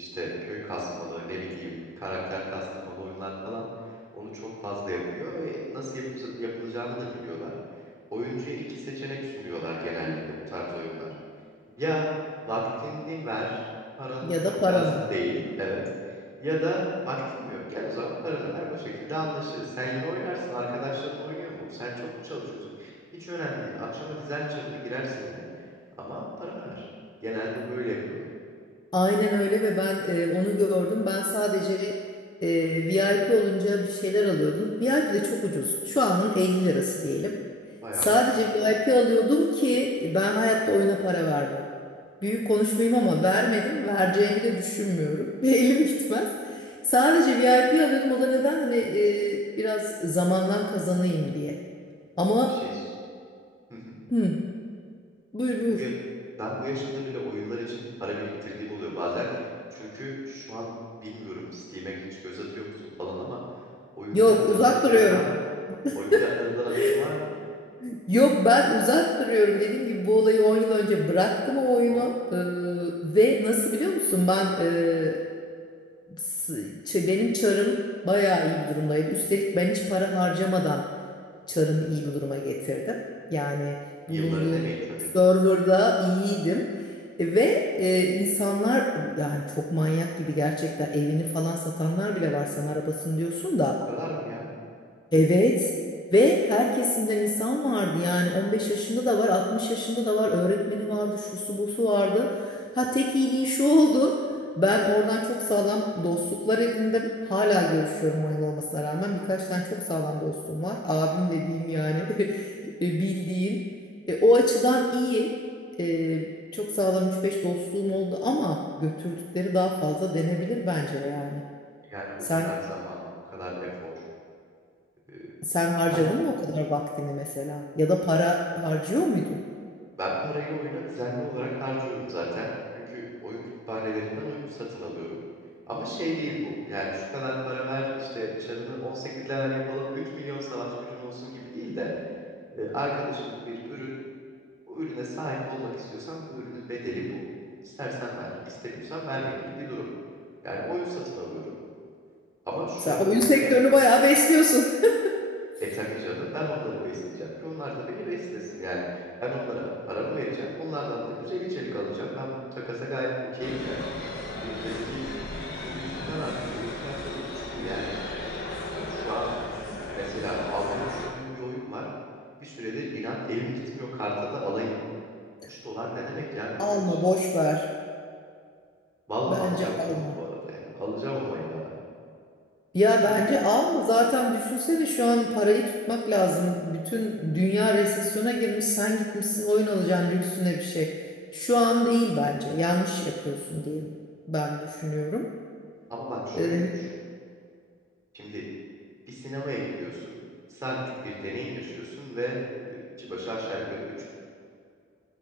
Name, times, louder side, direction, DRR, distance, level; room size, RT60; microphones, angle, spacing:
voice 1, 0.0-3.6 4.1-7.5 8.1-11.1 11.8-12.1 12.4-13.7 14.0-14.3 14.7-25.4 26.0-26.9 27.2-28.3 37.8-38.1 38.6-38.7 52.5-52.8 53.7-54.0 55.7-55.9 56.4-60.7 61.0-62.7 63.0-63.4 64.0-65.4 65.9-67.3 71.9-72.0 84.1-84.8 93.9-94.5 121.9-123.9 125.1-125.3 125.9-126.0 130.0-135.2 135.7-141.9 142.5-143.9 144.7-147.2 147.6-149.8 150.4-151.5 152.5-153.5 155.6-164.1 164.4-167.9 168.9-169.3 169.9-171.9 172.4-174.8 175.5-177.0 179.1-181.7 183.0-183.1 195.9-196.9 198.1-198.4 199.1-200.2 200.5-200.8 201.0-204.1, equal, 15° right, -4 dB, 3.7 m, -33 dB
voice 2, 14.2-15.0 28.9-31.9 32.4-37.3 38.0-41.6 42.2-51.5 52.2-52.5 54.1-54.4 55.3-55.8 64.1-65.2 65.7-66.2 66.7-67.0 67.8-75.2 76.5-77.8 78.0-80.8 81.5-83.0 83.3-83.8 84.1-84.7 85.1-93.8 95.1-95.7 96.1-104.2 104.6-113.6 114.1-115.3 115.8-121.4 122.3-122.5 125.5-129.4 152.9-155.1 176.6-177.7 179.3-180.1 182.7-190.9 191.3-193.9 194.3-195.2 196.3-196.7, left 1 dB, 25° left, 1 dB, 0.8 m, -24 dB
sound 1, 163.4-171.1, left 2 dB, 50° left, 1.8 m, -35 dB
16.0 x 14.5 x 4.1 m, 2.2 s
head